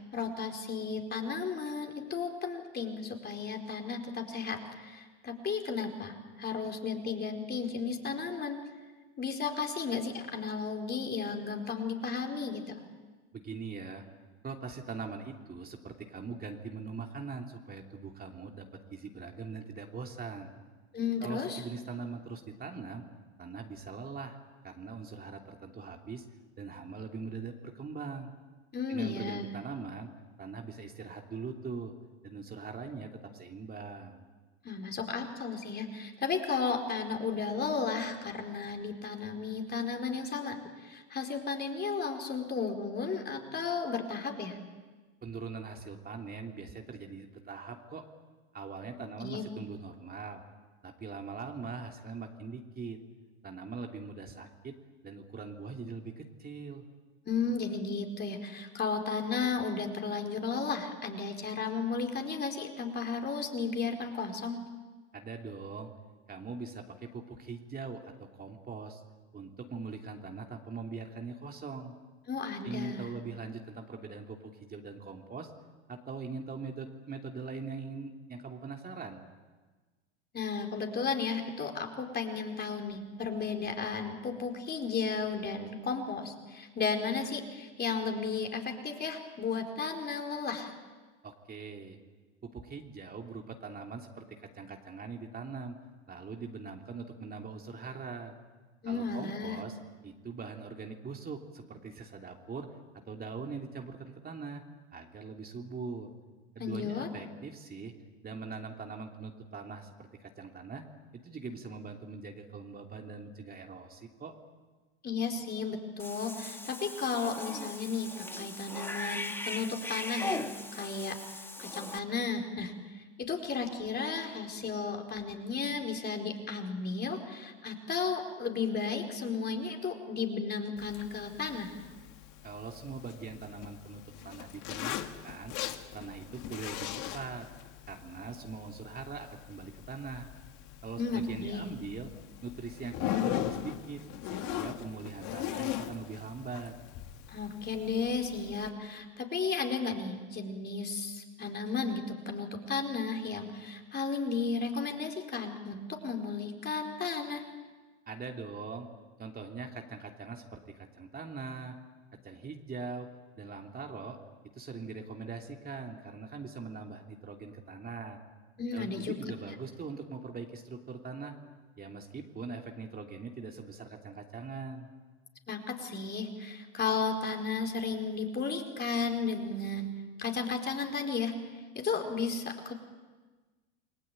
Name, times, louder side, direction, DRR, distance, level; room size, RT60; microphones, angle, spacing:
voice 1, 0.1-8.6 9.2-12.8 20.9-21.6 28.7-29.5 34.6-44.6 49.2-49.4 57.3-64.6 72.3-73.1 80.3-90.7 98.8-99.6 106.6-107.1 115.0-120.4 120.7-131.8 141.0-141.6 147.3-157.4 168.6-169.2 175.5-179.9 180.2-181.3 181.7-182.7, left 5 dB, 30° left, 3 dB, 4.6 m, -34 dB
voice 2, 13.3-14.0 14.4-20.5 21.2-23.0 23.4-24.4 24.6-26.2 26.6-28.3 28.9-30.1 30.4-31.9 32.2-34.2 45.2-48.0 48.5-50.4 50.8-53.0 53.4-54.7 55.0-56.8 65.1-65.9 66.3-69.0 69.3-71.9 72.6-75.5 75.9-79.2 91.2-92.0 92.4-95.8 96.1-98.3 98.8-99.8 100.0-102.7 103.0-104.6 104.9-106.1 106.5-107.9 108.2-110.8 111.1-114.3 132.4-135.5 135.9-137.5 137.9-140.3 140.8-142.1 142.4-146.7 158.1-158.9 159.2-161.8 162.2-163.1 163.4-164.2 164.5-168.2 168.7-171.3 171.8-174.9, right 4 dB, 25° right, 3 dB, 3.0 m, -42 dB
Cat / Bathtub (filling or washing), 116.0-122.0, left 2 dB, 5° left, 1.6 m, -39 dB
Zipper (clothing), 130.8-148.7, left 12 dB, 55° left, 2.2 m, -40 dB
29.0 x 21.5 x 9.1 m, 1.3 s
hypercardioid pair, 85°, 35 cm